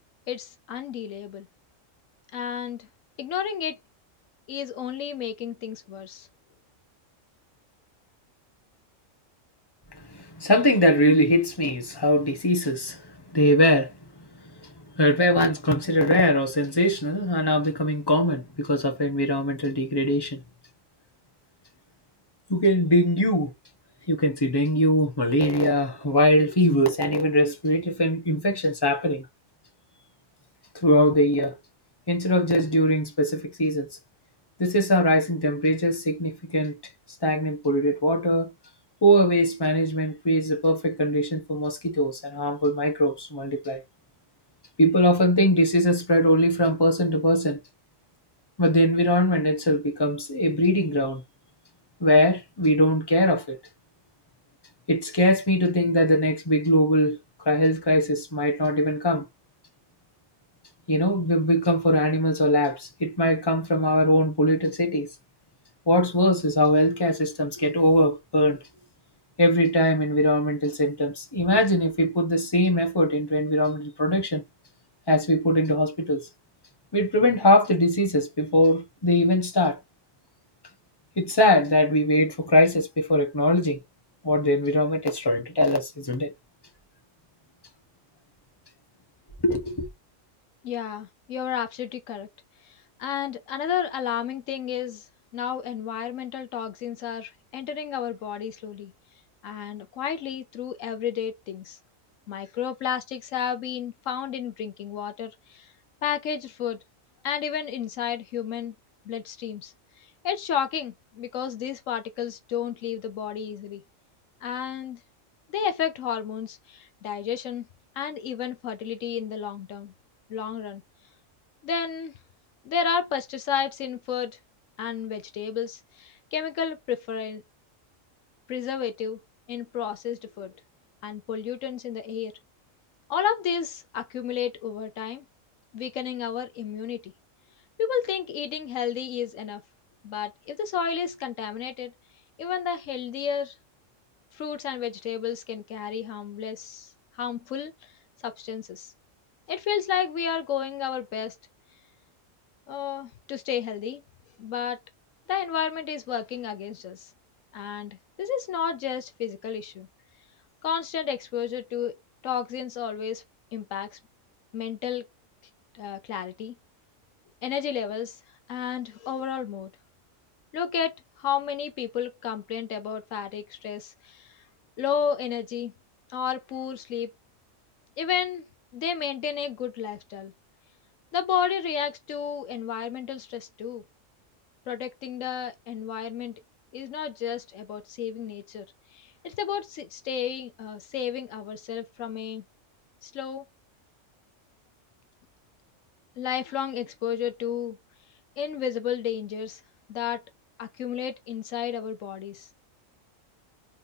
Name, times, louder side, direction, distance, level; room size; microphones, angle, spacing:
voice 1, 0.3-1.5 2.3-2.9 3.2-3.8 4.5-6.3 90.6-92.3 92.6-95.1 95.3-98.9 99.4-101.8 102.3-105.7 106.0-106.8 107.2-108.7 109.1-113.8 114.4-115.0 115.5-117.7 118.0-119.9 120.3-120.8 121.6-122.1 122.6-124.4 124.8-127.4 128.5-129.2 129.5-130.5 131.0-132.3 133.1-135.2 135.7-137.1 137.8-139.6 140.0-141.9 142.4-143.5 144.3-146.9 147.2-147.9 148.2-148.9 149.5-151.4 152.7-154.0 154.4-154.8 155.3-157.1 157.5-159.9 160.6-161.9 162.2-163.2 163.5-164.0 164.5-165.0 165.7-166.5 167.4-168.2 168.5-169.7 170.5-174.4 174.8-175.7 176.1-177.1 178.0-178.5 178.7-180.3 181.1-183.8 184.7-186.3 186.7-188.7 188.9-192.4 193.0-193.4 196.2-197.8 198.4-199.6 199.9-200.2 200.6-202.5, left 8 dB, 80° left, 1.0 m, -31 dB
voice 2, 10.1-13.9 14.6-20.4 22.5-23.5 24.1-29.3 30.7-31.6 32.1-33.9 34.6-36.8 37.2-38.5 39.0-43.8 44.8-47.6 48.6-51.2 52.0-53.6 54.9-57.2 57.4-59.2 60.9-65.1 65.9-68.6 69.4-74.4 75.1-76.3 76.9-79.8 81.2-83.8 84.2-86.3 89.4-89.9, equal, 20° left, 1.2 m, -21 dB
4.2 x 3.7 x 2.7 m
omnidirectional pair, 1.4 m